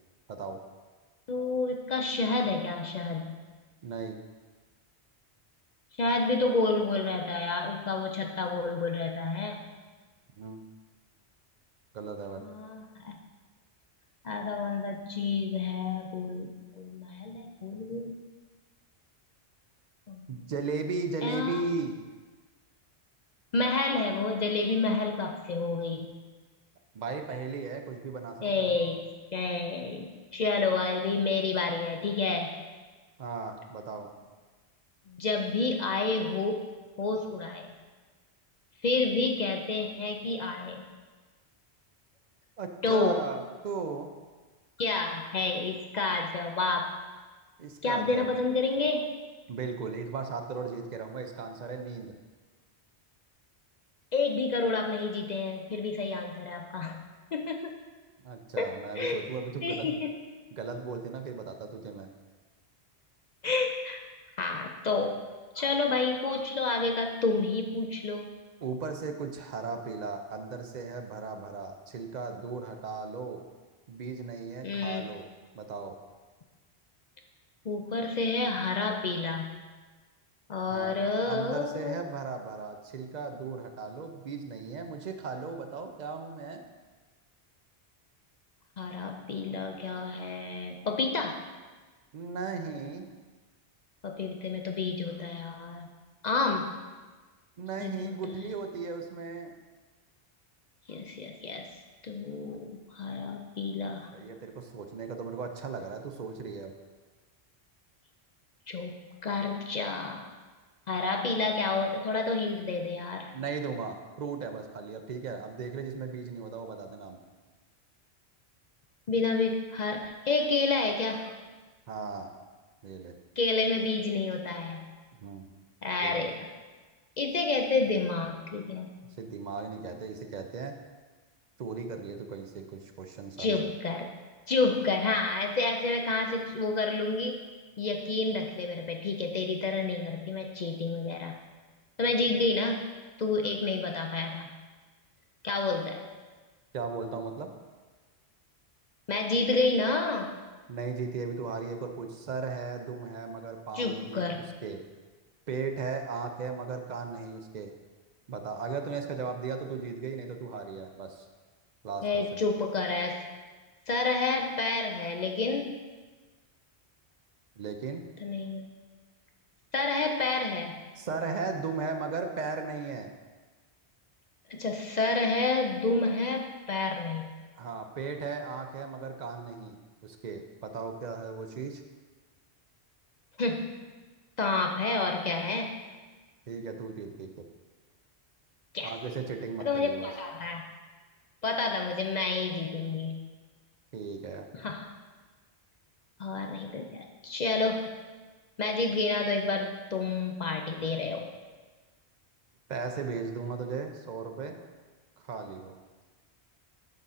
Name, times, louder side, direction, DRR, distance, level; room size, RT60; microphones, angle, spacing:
voice 1, 0.3-0.6 3.8-4.2 10.4-10.6 11.9-12.4 20.3-22.0 26.9-28.8 33.2-34.1 42.6-44.1 47.6-48.3 49.5-52.1 58.2-60.0 60.5-62.1 68.6-73.4 73.9-75.3 75.5-76.0 80.7-81.0 81.3-86.6 92.1-93.1 97.6-99.5 104.1-106.7 113.3-117.2 121.9-122.3 122.8-123.1 125.2-125.5 126.0-126.3 129.2-130.8 131.6-133.5 146.7-147.5 150.7-154.3 154.6-154.8 155.5-157.7 158.3-161.3 161.8-162.1 162.3-162.4 167.6-168.0 171.0-173.1 177.5-181.8 186.5-187.3 188.8-190.1 193.9-194.5 202.7-204.6 205.2-205.8, right 5 dB, 50° right, 5 dB, 0.6 m, -36 dB
voice 2, 1.3-3.3 6.0-9.7 12.4-13.2 14.2-18.2 20.1-20.5 21.2-21.6 23.5-26.2 28.4-32.6 35.1-36.7 37.0-37.7 38.8-40.8 42.8-43.2 44.8-46.9 47.8-49.1 54.1-57.0 57.3-57.7 58.6-59.2 59.6-60.1 63.4-64.0 64.4-65.2 65.5-68.3 74.6-75.1 77.7-79.5 80.5-82.0 88.8-91.4 94.0-95.9 96.2-96.7 97.8-98.5 100.9-101.7 102.0-104.1 108.7-108.9 109.2-110.3 110.9-113.3 119.1-121.3 123.4-124.9 125.8-126.5 127.2-128.9 133.4-134.1 134.5-137.4 137.8-141.4 142.0-142.9 143.2-144.6 145.4-146.0 149.1-150.4 153.7-154.4 162.0-163.2 163.9-165.8 168.2-168.7 169.7-170.8 174.5-177.4 183.4-183.8 184.4-185.7 188.7-188.9 189.6-190.7 191.4-193.2 194.5-194.9 196.2-197.8 198.6-201.3, left 3 dB, 50° left, 3 dB, 0.6 m, -29 dB
10.5 x 3.7 x 4.1 m, 1.3 s
omnidirectional pair, 1.1 m